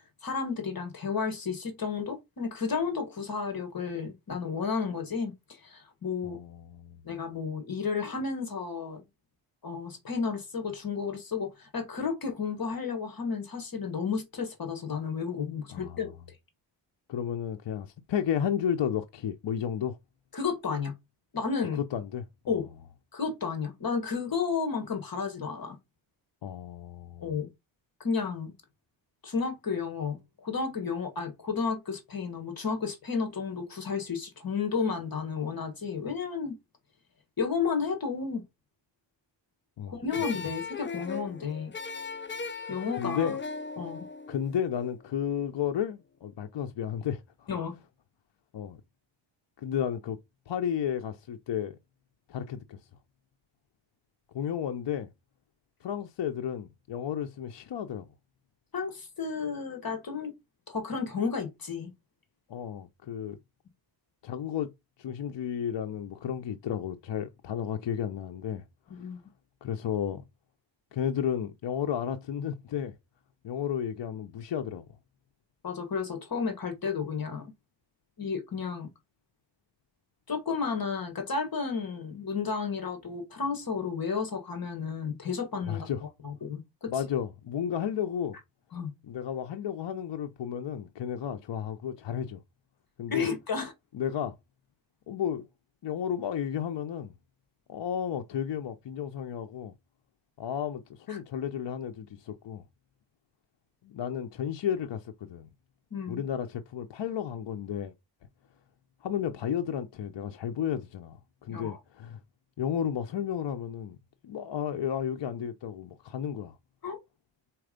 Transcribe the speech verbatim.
사람들이랑 대화할 수 있을 정도? 근데 그 정도 구사력을 나는 원하는 거지. 뭐 어. 내가 뭐 일을 하면서 어 스페인어를 쓰고 중국어를 쓰고 아 그렇게 공부하려고 하면 사실은 너무 스트레스 받아서 나는 외국어 공부 절대 아. 못해. 그러면은 그냥 스펙에 한 줄 더 넣기 뭐 이 정도? 그것도 아니야. 나는 그것도 안 돼? 어 어. 그것도 아니야. 나는 그거만큼 바라지도 않아. 어. 어. 그냥 중학교 영어, 고등학교 영어 아니 고등학교 스페인어, 뭐 중학교 스페인어 정도 구사할 수 있을 정도만 나는 원하지. 왜냐면 영어만 해도 어. 공용어인데 세계 공용어인데 영어가 근데, 어. 근데 나는 그거를 어, 말 끊어서 미안한데 어. 어. 근데 나는 그 파리에 갔을 때 다르게 느꼈어. 공용어인데 프랑스 애들은 영어를 쓰면 싫어하더라고. 프랑스가 좀 더 그런 경우가 있지. 어, 그 자국어 중심주의라는 뭐 그런 게 있더라고. 잘 단어가 기억이 안 나는데. 음. 그래서 걔네들은 영어를 알아듣는데 영어로 얘기하면 무시하더라고. 맞아. 그래서 처음에 갈 때도 그냥 이 그냥 조그마한 그러니까 짧은 문장이라도 프랑스어로 외워서 가면은 대접받는다고 하더라고. 그치? 맞아. 뭔가 하려고 내가 막 하려고 하는 거를 보면은 걔네가 좋아하고 잘해줘. 근데 그러니까 내가 어, 뭐 영어로 막 얘기하면은 어, 막 되게 막 빈정상해하고 아, 뭐 손 절레절레 하는 애들도 있었고 나는 전시회를 갔었거든. 음. 우리나라 제품을 팔러 간 건데 하물며 바이어들한테 내가 잘 보여야 되잖아. 근데 어. 영어로 막 설명을 하면은 막, 아, 야, 여기 안 되겠다고 막 가는 거야.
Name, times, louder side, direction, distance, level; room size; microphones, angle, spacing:
voice 1, 0.2-6.4 7.0-9.0 9.6-16.1 20.3-20.9 21.3-21.8 22.5-22.7 23.1-25.8 27.2-27.5 28.0-28.5 29.2-36.6 37.4-38.4 39.9-41.7 42.7-43.3 43.8-44.0 47.5-47.7 58.7-60.3 60.7-61.9 68.9-69.2 75.6-77.5 78.2-78.9 80.3-85.9 86.2-86.9 88.7-88.9 93.1-93.7 101.1-101.2 105.9-106.2 111.5-111.8 116.8-117.0, left 5 dB, 45° left, 1.5 m, -32 dB
voice 2, 6.2-7.0 15.7-16.0 17.1-20.0 21.8-22.5 26.4-27.3 39.8-40.0 43.0-43.4 44.3-47.5 48.5-48.8 49.6-50.2 50.5-51.8 52.3-52.8 54.3-55.1 55.8-58.1 62.5-63.4 64.2-64.7 65.0-68.6 69.0-69.1 69.6-70.2 70.9-72.9 73.4-74.8 85.7-86.0 86.9-88.4 89.0-92.4 93.0-93.3 93.9-94.3 95.1-95.5 95.8-97.1 97.7-99.7 100.4-102.6 103.8-105.5 106.1-107.9 109.0-112.2 112.6-114.0 114.2-116.6, left 9 dB, 60° left, 0.7 m, -33 dB
sound 1, 40.1-45.2, left 4 dB, 25° left, 0.6 m, -38 dB
4.5 x 4.2 x 5.1 m
wide cardioid pair, 140°, 47 cm